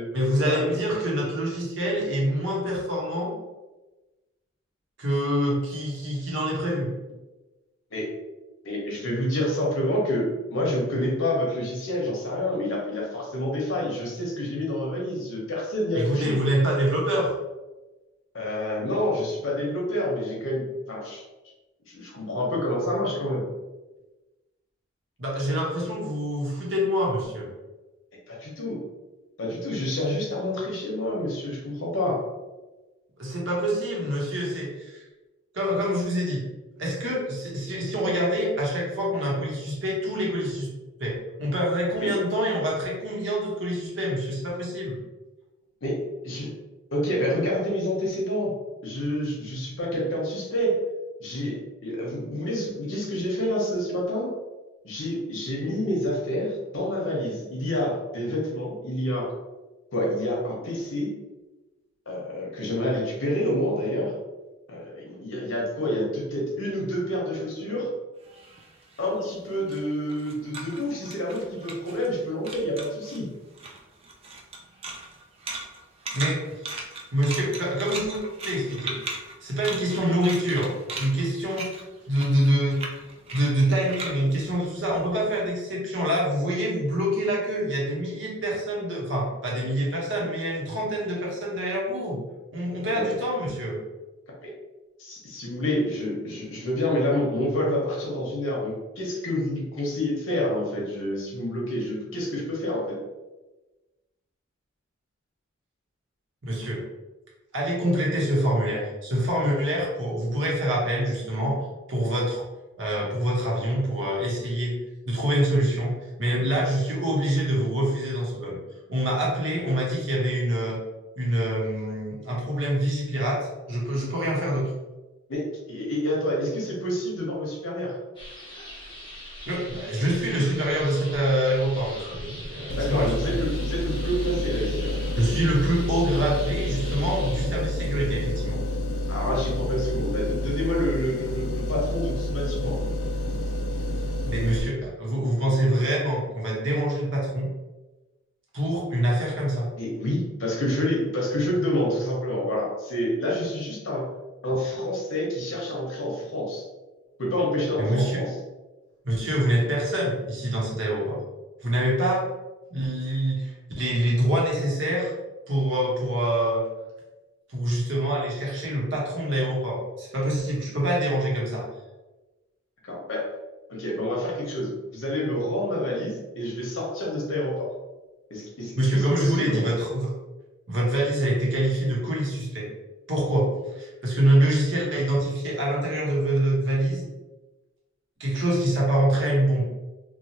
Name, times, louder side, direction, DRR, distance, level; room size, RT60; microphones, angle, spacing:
voice 1, 0.1-3.3 5.0-6.9 15.9-17.3 25.2-27.5 33.2-35.0 35.5-36.4 36.8-40.7 41.0-41.1 41.4-45.0 76.1-76.6 77.1-79.0 79.4-80.7 81.0-81.7 82.1-82.8 83.3-92.2 92.5-93.8 106.4-106.8 107.5-111.6 111.9-112.4 112.8-114.8 115.0-118.6 118.9-120.8 121.2-124.7 129.5-133.4 135.2-138.6 144.2-147.5 148.5-149.7 157.8-158.2 159.0-161.2 161.6-162.3 162.7-165.1 165.5-166.6 167.5-171.6 178.8-180.1 180.7-182.7 183.1-183.5 183.8-187.1 188.2-189.6, right 1 dB, 70° right, -3 dB, 0.9 m, -25 dB
voice 2, 8.6-16.4 18.3-21.2 21.9-23.4 28.3-28.8 29.4-32.2 42.0-42.1 45.8-46.0 46.2-46.5 46.9-48.5 48.8-50.8 51.2-54.3 54.8-59.3 59.9-61.1 62.1-64.1 64.7-67.9 69.0-73.3 92.9-93.1 94.4-94.5 95.0-103.0 125.3-128.0 132.8-134.9 139.1-142.8 149.8-154.1 154.4-156.6 157.2-158.3 172.8-173.3 173.7-177.7 178.3-179.7, left 1 dB, 80° left, -2 dB, 0.9 m, -28 dB
sound 1, 68.2-72.2 72.4-73.2 73.5-85.4, right 3 dB, 30° right, 0.3 m, -38 dB
sound 2, 128.1-137.4, left 1 dB, 25° left, 0.7 m, -41 dB
sound 3, 132.7-144.6, left 1 dB, 60° left, 0.3 m, -29 dB
3.1 x 2.3 x 2.7 m, 1.1 s
head